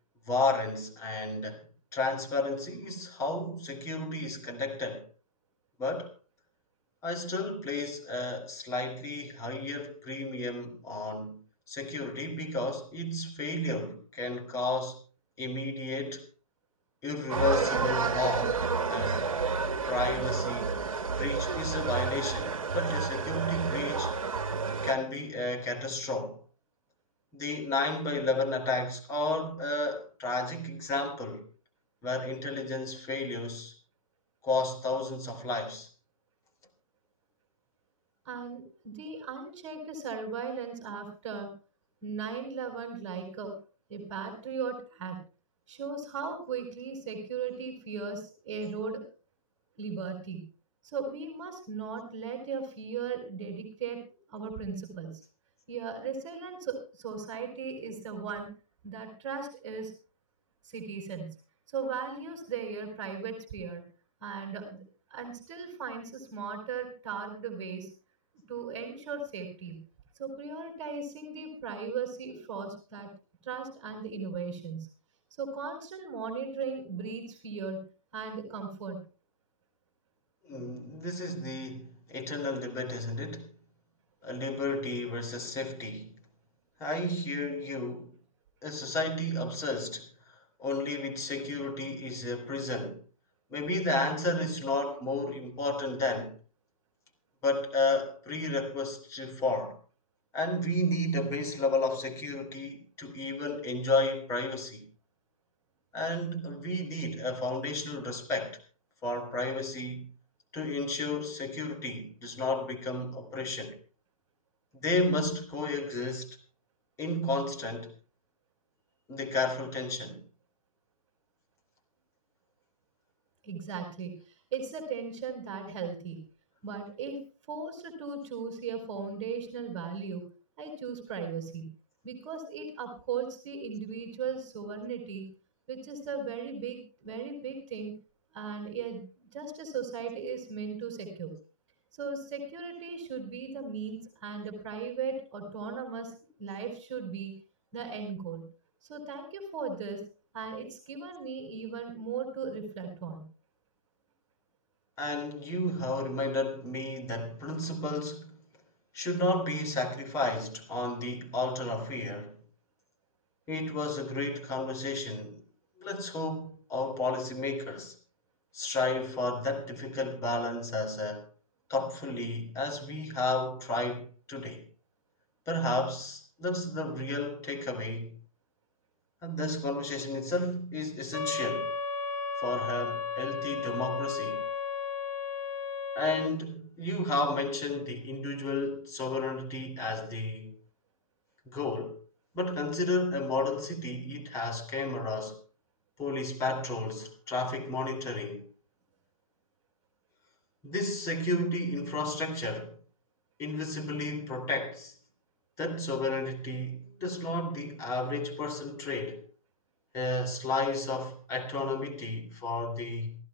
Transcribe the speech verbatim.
warrants, and transparency is how security is conducted. But I still place a slightly higher premium on security because its failure can cause immediate, irreversible harm. A privacy breach is a violation, but a security breach can be a catastrophe. The nine by eleven attacks are a tragic example where intelligence failures cost thousands of lives. And the unchecked surveillance after nine eleven, like a, a patriot act, shows how quickly security fears erode liberty. So we must not let a fear dictate our principles. A resilient so- society is the one that trusts its citizens, so values their private sphere and and still finds smarter targeted ways to ensure safety. So prioritizing the privacy first, that trust and the innovations. So constant monitoring breeds fear and comfort. Mm, This is the eternal debate, isn't it? Uh, Liberty versus safety. I hear you. A society obsessed only with security is a prison. Maybe the answer is not more important than, but a prerequisite for. And we need a base level of security to even enjoy privacy. And we need a foundational respect for privacy to ensure security does not become oppression. They must coexist in constant, the careful tension. Exactly. It's a tension that healthy. But if forced to choose a foundational value, I choose privacy because it upholds the individual sovereignty, which is the very big, very big thing, and a just a society is meant to secure. So security should be the means, and the private autonomous life should be the end goal. So thank you for this, and it's given me even more to reflect on. And you have reminded me that principles should not be sacrificed on the altar of fear. It was a great conversation. Let's hope our policymakers strive for that difficult balance as uh, thoughtfully as we have tried today. Perhaps that's the real takeaway, and this conversation itself is essential for a healthy democracy. And you have mentioned the individual sovereignty as the goal, but consider a modern city. It has cameras, police patrols, traffic monitoring. This security infrastructure invisibly protects that sovereignty. Does not the average person trade a slice of autonomy for the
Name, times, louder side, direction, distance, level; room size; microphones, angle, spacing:
voice 1, 0.3-1.6 1.9-5.0 5.8-6.1 7.0-11.4 11.7-15.0 15.4-16.3 17.0-18.6 18.9-19.3 19.9-20.8 21.1-24.1 24.8-26.4 27.3-31.4 32.0-33.7 34.4-35.9 80.5-83.5 84.2-86.1 86.8-88.1 88.6-90.1 90.6-93.0 93.5-96.3 97.4-99.8 100.3-104.9 105.9-108.6 109.0-110.1 110.5-113.8 114.7-116.4 117.0-117.9 119.1-120.2 155.0-158.4 158.9-162.4 163.5-165.4 165.8-167.9 168.5-171.3 171.7-174.7 175.5-178.2 179.2-181.7 182.4-184.5 185.9-190.5 191.5-192.0 192.3-195.4 196.0-198.5 200.6-202.8 203.4-204.9 205.6-209.2 209.9-213.2, left 2 dB, 15° left, 2.9 m, -32 dB
sound 1, 17.3-24.9, right 4 dB, 65° right, 1.5 m, -30 dB
voice 2, 38.2-41.5 42.0-43.5 43.9-45.2 45.7-49.0 49.8-50.4 50.8-54.0 54.3-55.1 55.7-58.5 58.8-59.9 60.6-61.3 61.7-63.8 64.2-64.8 65.1-67.9 68.5-69.8 70.2-73.1 73.4-74.9 75.4-77.8 78.1-79.0 123.4-126.2 126.6-127.2 127.5-130.2 130.6-131.7 132.0-135.3 135.7-137.9 138.3-141.3 142.0-147.3 147.7-148.4 148.8-150.0 150.3-153.2, right 5 dB, 30° right, 4.1 m, -37 dB
sound 2, 181.1-186.3, left 5 dB, 80° left, 3.1 m, -34 dB
28.0 x 15.0 x 2.3 m
figure-of-eight pair, 130°, 18 cm